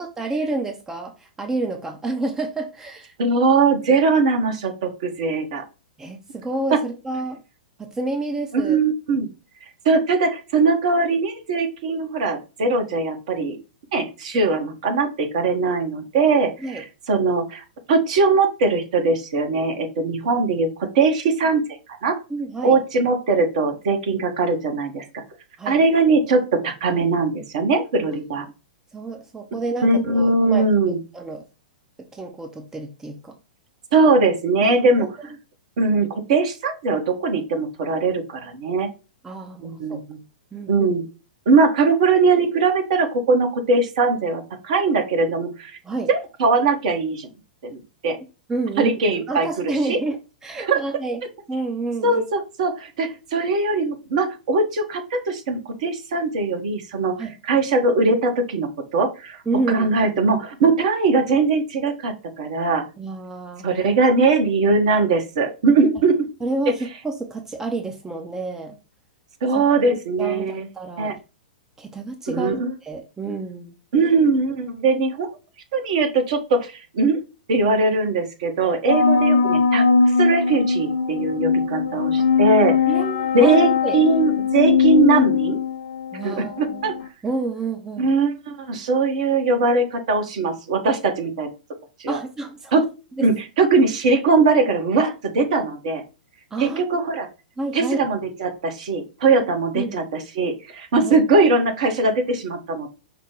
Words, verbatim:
トってあり得るんですか？あり得るのか。そう、ゼロなの、所得税が。え、すごい、それは初耳でうす。んうん。そう、ただ、その代わりね、税金をほら、ゼロじゃやっぱり、ね、州は賄っていかれないので、はい。その、土地を持ってる人ですよね。えっと、日本でいう固定資産税かな。うん、はおい。家持ってると税金かかるじゃないですか。あはい。れがね、ちょっと高めなんですよね、フロリダ。そう、そこでなうんかこう、うまいこと、ん。あの、均衡を取ってるっていうか。そうですね。でも、うん、固定資産税はどこに行っても取られるからね。ああ、まあそうか。うんうん。うん。まあ、カリフォルニアに比べたら、ここの固定資産税は高いんだけれども、はい。全部買わなきゃいいじゃんって言って、うんハリケーンいっうん。あ、ぱい来確かるし。に。はい。うんうんそううん。そうそう。で、それよりも、まあ、お家を買ったとしても固定資産税より、そのはい。会社が売れた時のことうを考ん。えると、もう、もう単位が全然違かったから、あそれがね、理由なんです。あ、それはで、引っ越す価値ありですもんね。そこそうです使うんだっね。たら、桁が違うっうん。て。うん。うんうん。で、日本の人に言うとちょっと、んって言われるんですけど、英語でよくね、タックスレフュージーっていう呼び方をして、え、税はい。金、税金難民ああ、うんうんうん。うん、そういう呼ばれ方をします。私たちみたいな人たちあ、は。そうそうとです。うん、特にシリコンバレーからうわっと出たので、結あ局ほら、あ、はいテスラはい。も出ちゃったし、トヨタもうん。出ちゃったし、まあ、すっはい。ごいいろんな会社が出てしまったの。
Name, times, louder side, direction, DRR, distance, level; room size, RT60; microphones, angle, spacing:
voice 1, 0.2-3.1 6.0-7.4 7.8-8.8 14.3-14.6 16.6-16.8 22.3-22.8 25.6-25.8 28.1-28.2 28.9-30.7 31.1-31.4 32.1-33.3 34.6-35.1 39.2-40.0 40.5-40.9 45.8-46.1 48.5-50.2 50.4-51.2 51.5-52.2 57.2-57.3 59.5-59.9 63.0-63.7 66.4-66.8 67.0-68.8 69.5-71.1 71.8-73.7 82.9-84.0 86.1-86.9 87.2-88.1 92.1-92.8 93.2-93.3 96.5-97.0 97.6-98.0 99.7-100.0 101.0-101.2, right 3 dB, 10° right, 4 dB, 0.6 m, -29 dB
voice 2, 3.2-5.6 6.7-6.8 8.5-9.3 9.8-13.6 13.9-21.6 22.0-22.2 22.6-25.2 25.6-28.5 29.8-31.0 33.9-35.1 35.8-38.9 39.6-40.2 40.7-41.1 41.5-45.7 46.1-47.3 47.6-48.2 48.8-50.0 50.6-50.8 52.0-57.2 57.4-59.4 59.7-62.8 63.6-66.3 69.4-70.7 71.0-71.2 72.3-72.7 73.9-75.3 75.7-77.2 77.5-79.8 80.2-82.8 83.3-85.6 86.2-86.9 88.0-91.5 92.0-92.2 92.7-92.8 93.2-96.0 96.6-97.3 97.7-102.9, right 3 dB, 50° right, 5 dB, 1.0 m, -20 dB
sound 1, 78.9-87.1, left 5 dB, 65° left, 0.4 m, -20 dB
5.2 x 2.2 x 4.6 m, 0.30 s
figure-of-eight pair, 105°, 5 cm